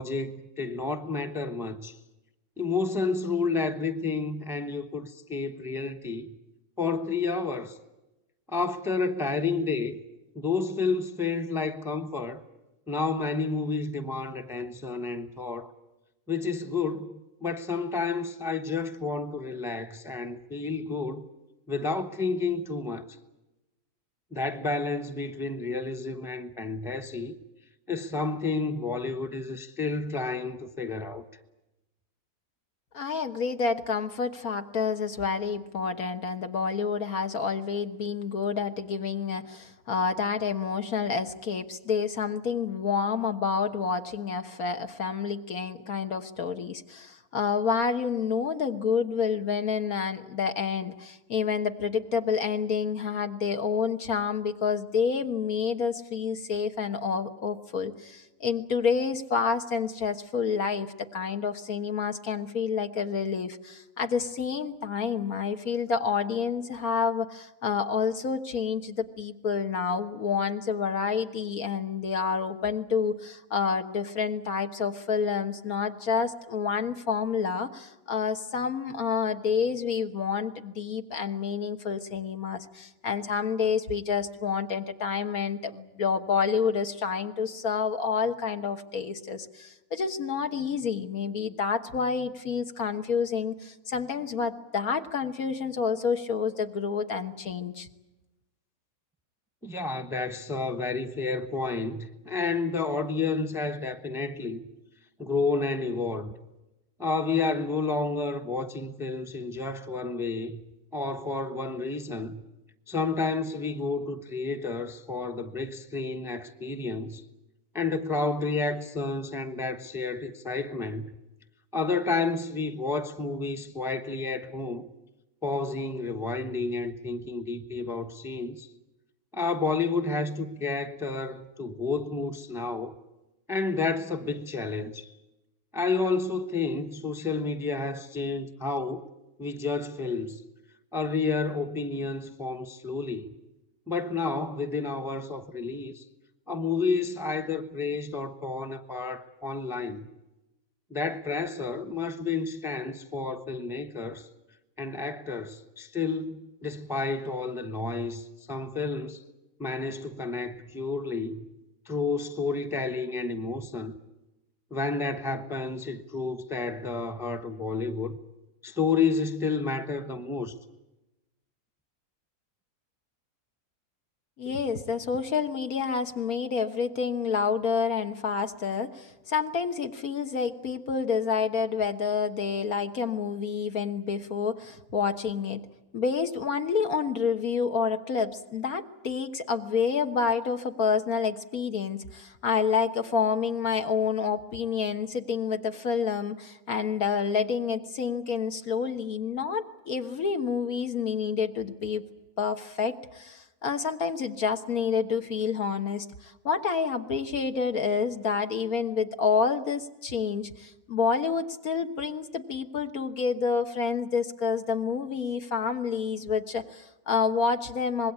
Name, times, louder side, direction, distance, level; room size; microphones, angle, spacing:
voice 1, 0.0-2.0 2.6-6.3 6.8-7.8 8.5-10.0 10.3-12.4 12.9-15.7 16.3-21.3 21.7-23.0 24.3-27.3 27.9-31.2 99.6-104.6 105.2-106.3 107.0-110.6 110.9-112.4 112.9-117.2 117.7-121.1 121.7-124.8 125.4-128.7 129.3-133.0 133.5-135.1 135.7-139.1 139.4-140.4 140.9-143.3 143.9-146.0 146.5-150.1 150.9-154.3 154.8-159.2 159.6-161.5 161.9-163.9 164.7-168.2 168.6-170.5, left 4 dB, ahead, 0.9 m, -30 dB
voice 2, 32.9-97.9 174.4-185.6 185.9-202.0 202.4-218.1, left 6 dB, 65° left, 1.7 m, -28 dB
25.5 x 21.0 x 8.5 m
omnidirectional pair, 1.7 m